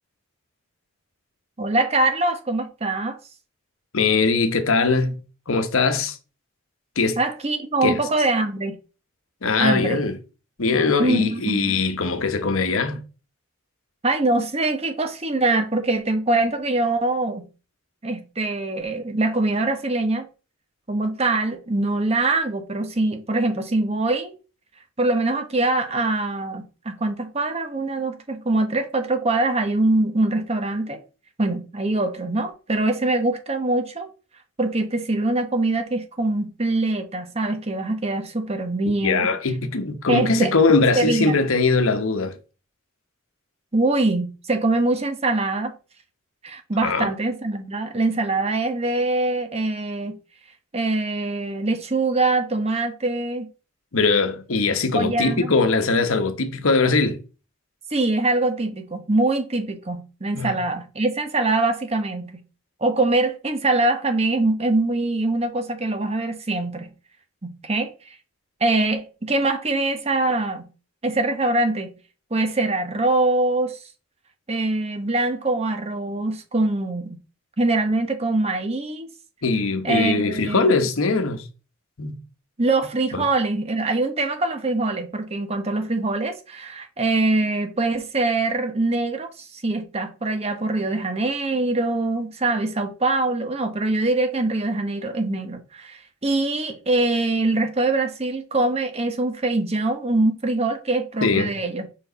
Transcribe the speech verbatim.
Hola Carlos, ¿cómo estás? Mary, ¿qué tal? ¿Cómo estás? ¿Qué es? Aquí con ¿Qué un poco de haces? hambre. Ah, Hambre. bien, bien, ¿no? ¿Y, Mm. y cómo que se come allá? Ay, no sé qué cocinar, porque te cuento que yo, este, la comida brasileña como tal, no la hago, pero sí, por ejemplo, si voy, por lo menos aquí a, a, ¿a cuántas cuadras? Una, dos, tres, como tres, cuatro cuadras hay un, un restaurante. Bueno, hay otros, ¿no? Pero ese me gusta mucho porque te sirve una comida que es completa, ¿sabes? Que vas a quedar súper bien. Ya, y, y ¿cómo que se Este, come en Brasil? Siempre he pizzería. tenido la duda. Uy, se come mucha ensalada, Ah, bastante ensalada. La ensalada es de eh, eh, lechuga, tomate, pero, y así como cebolla. típico, la ensalada es algo típico de Brasil. Sí, es algo típico, muy típico, la Ah, ensalada. Esa ensalada básicamente. O comer ensaladas también es, es muy, es una cosa que lo vas a ver siempre. ¿Ok? Eh, ¿qué más tiene esa, ese restaurante? Puede ser arroz eh, blanco o arroz con, generalmente con maíz. y, y eh, frijoles negros. los Ah, frijoles, eh, hay un tema con los frijoles, porque en cuanto a los frijoles, eh, pueden ser negros si estás por allá por Río de Janeiro, ¿sabes? Sao Paulo. No, pero yo diría que en Río de Janeiro es negro. Y eh, el resto de Brasil come es un feijão, un frijol que es propio sí. de ellos.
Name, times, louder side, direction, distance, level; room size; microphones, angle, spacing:
voice 1, 1.6-3.2 7.2-8.7 9.6-10.0 11.0-11.8 14.0-17.5 18.0-20.3 20.9-24.3 25.0-31.0 31.4-34.1 34.6-39.3 40.1-40.6 40.9-41.4 43.7-45.7 46.4-50.2 50.7-53.5 54.9-55.5 57.9-62.4 62.8-66.9 67.4-68.2 68.6-70.7 71.0-71.9 72.3-73.8 74.5-77.2 77.6-79.1 79.8-80.7 82.6-101.9, right 2 dB, 30° right, 0.9 m, -23 dB
voice 2, 3.9-5.2 5.5-6.2 7.0-7.2 7.8-8.0 9.4-10.1 10.6-13.0 39.0-42.4 46.8-47.1 53.9-57.2 60.3-60.6 79.4-81.4 82.0-82.2 83.1-83.2 101.2-101.5, left 3 dB, 75° left, 1.0 m, -21 dB
5.3 x 4.6 x 4.0 m
head